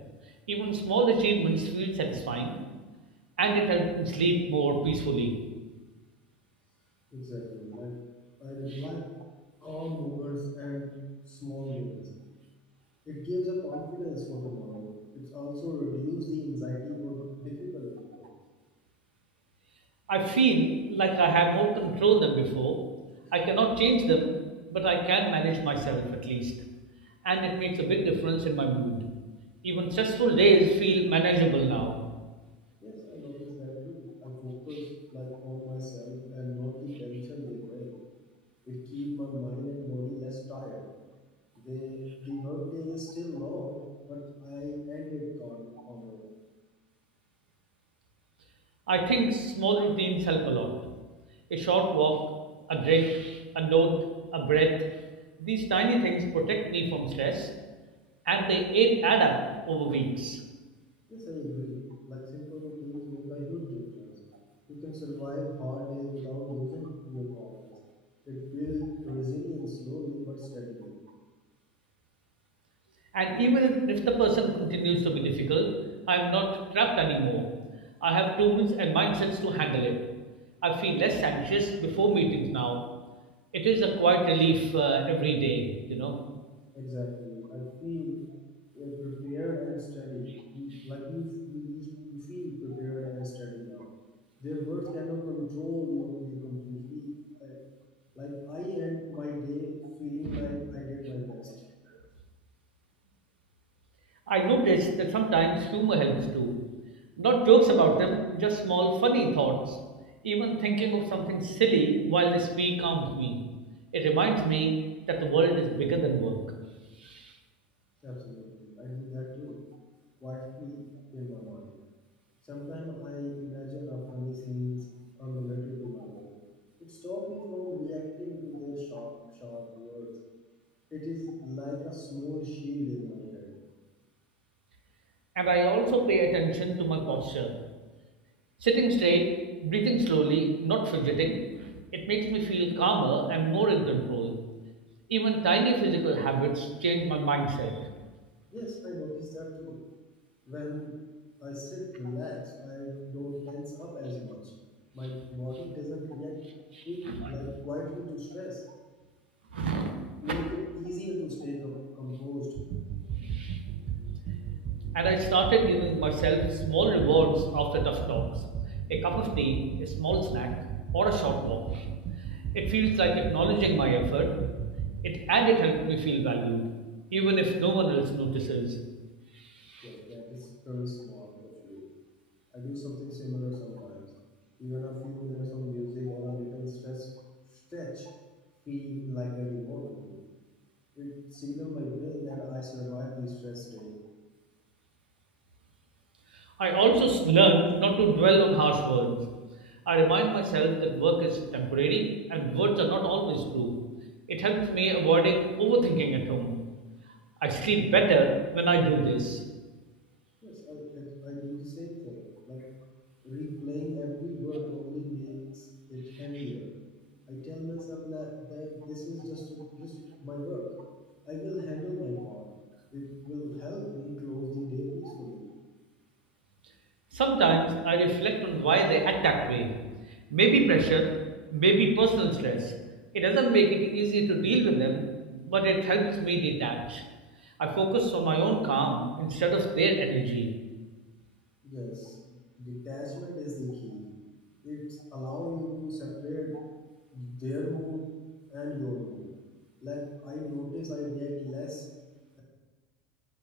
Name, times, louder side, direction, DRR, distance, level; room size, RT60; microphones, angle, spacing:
voice 1, 0.5-2.6 3.4-5.3 20.1-22.8 23.3-24.3 24.7-26.5 27.2-29.0 29.6-32.0 48.9-50.7 51.5-52.2 52.7-53.9 54.3-54.7 55.4-57.5 58.3-59.4 59.7-60.4 73.1-75.7 76.1-77.4 78.0-80.0 80.6-82.8 83.5-86.2 100.3-100.4 104.3-106.5 107.2-109.8 110.2-113.4 113.9-114.7 115.1-116.4 117.0-117.3 135.4-137.5 138.6-139.3 139.6-144.3 145.1-147.9 159.5-159.9 163.3-163.6 164.9-168.2 168.9-170.5 170.9-171.8 172.5-174.3 175.0-176.6 177.1-178.7 179.7-179.9 196.6-199.2 199.9-203.7 204.3-206.5 207.4-209.4 227.1-229.7 230.3-231.1 231.5-232.7 233.1-235.0 235.3-237.0 237.6-240.5, right 4 dB, 85° right, 5 dB, 0.8 m, -25 dB
voice 2, 7.1-8.0 8.4-9.1 9.6-11.0 11.3-12.1 13.1-18.3 23.2-23.3 32.8-38.0 38.6-40.9 41.6-46.2 61.1-64.1 64.7-67.7 68.2-71.0 86.7-88.2 88.7-93.9 94.4-97.1 97.4-97.6 98.2-101.5 118.0-119.6 120.2-120.8 121.1-121.8 122.5-124.9 125.2-126.3 126.8-129.1 129.4-130.1 130.9-133.5 148.5-149.8 150.5-150.9 151.4-154.5 154.9-156.4 156.8-158.6 160.2-162.5 179.8-181.9 182.5-184.1 184.6-187.1 187.5-188.1 188.7-190.2 191.0-193.9 210.4-212.7 213.2-216.7 217.3-220.8 221.3-222.5 222.9-225.5 241.6-244.1 244.6-246.6 247.1-248.1 248.5-249.3 249.8-251.9, left 1 dB, 20° left, -3 dB, 2.1 m, -38 dB
sound 1, 162.6-175.2, right 8 dB, 45° right, 0.4 m, -35 dB
6.6 x 5.4 x 3.4 m, 1.3 s
hypercardioid pair, 85°, 5 cm